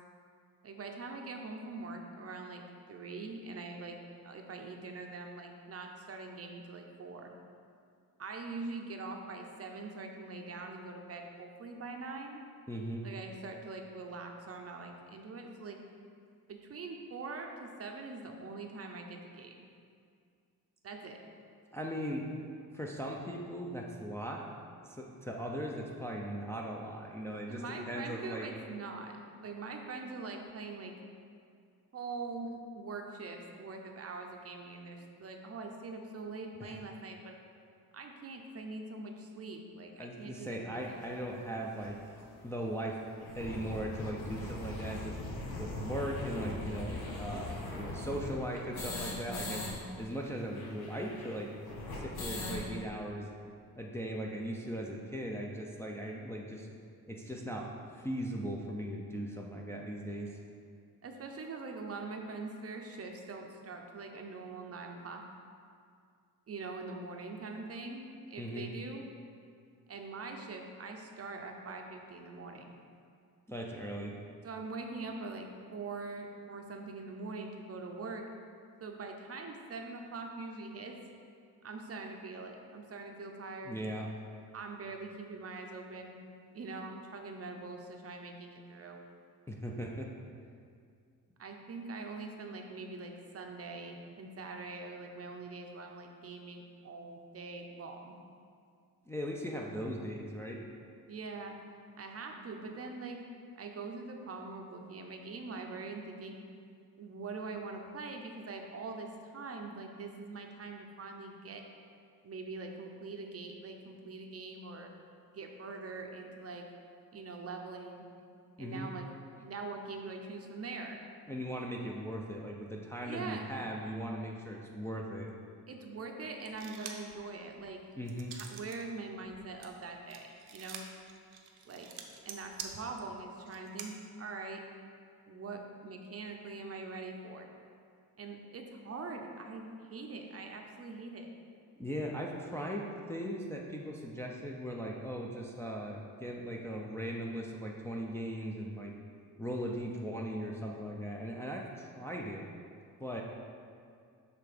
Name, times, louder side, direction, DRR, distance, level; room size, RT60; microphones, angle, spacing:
voice 1, 0.6-2.6 2.9-4.0 4.2-7.3 8.2-12.4 13.0-15.8 16.5-19.7 20.8-21.2 27.5-31.0 31.9-37.4 37.9-41.1 61.0-65.2 66.5-69.0 69.9-72.7 74.4-78.2 78.8-81.0 81.6-83.8 84.5-86.2 86.5-89.0 91.4-98.2 101.1-101.6 102.0-103.2 103.6-106.4 107.0-111.6 112.2-114.9 115.3-116.7 117.1-118.1 118.6-119.1 119.4-121.0 123.0-123.5 125.7-127.8 128.3-130.9 131.7-131.9 132.2-134.6 135.3-137.5 138.2-141.3, right 3 dB, 40° right, 3 dB, 0.6 m, -43 dB
voice 2, 12.7-13.1 21.7-22.3 22.7-24.4 24.8-28.5 36.6-36.8 40.0-42.0 42.4-45.2 45.6-49.7 50.0-51.5 51.9-53.3 53.8-56.7 57.1-60.3 68.4-68.7 73.5-74.1 83.6-84.1 89.5-90.1 99.1-100.7 118.6-118.9 121.3-125.3 128.0-128.4 141.8-148.9 149.4-152.4 153.0-153.2, equal, 5° left, -1 dB, 0.4 m, -39 dB
sound 1, 41.0-41.1 41.8-41.9 42.2-42.3 42.5-42.6 43.0-49.7 50.0-50.1 50.3-52.6, left 1 dB, 75° left, 1.3 m, -40 dB
Gun Foley, 126.5-127.1 127.6-128.8 129.2-133.9, right 8 dB, 80° right, 0.7 m, -47 dB
6.8 x 3.4 x 4.9 m, 2.3 s
cardioid pair, 110°, 37 cm